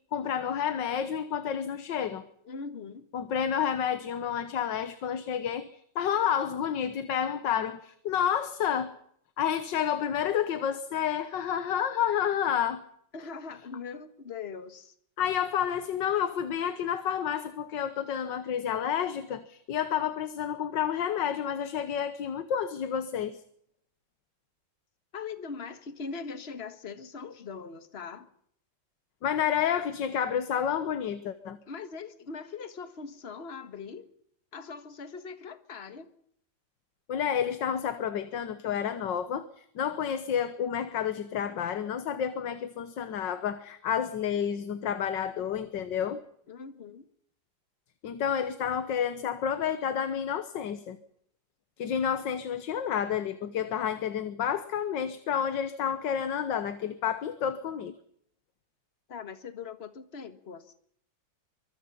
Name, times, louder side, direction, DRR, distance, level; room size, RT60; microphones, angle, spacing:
voice 1, 0.1-2.2 3.1-5.7 6.0-8.9 9.4-12.8 15.2-23.4 29.2-31.6 37.1-39.5 39.8-46.2 48.0-51.0 51.8-58.0, left 8 dB, 75° left, 12 dB, 1.8 m, -30 dB
voice 2, 2.5-3.1 13.1-14.9 25.1-28.3 31.7-34.1 34.5-36.1 46.5-47.1 59.1-60.7, left 5 dB, 35° left, 11 dB, 1.7 m, -41 dB
24.5 x 23.0 x 5.6 m, 0.67 s
omnidirectional pair, 2.0 m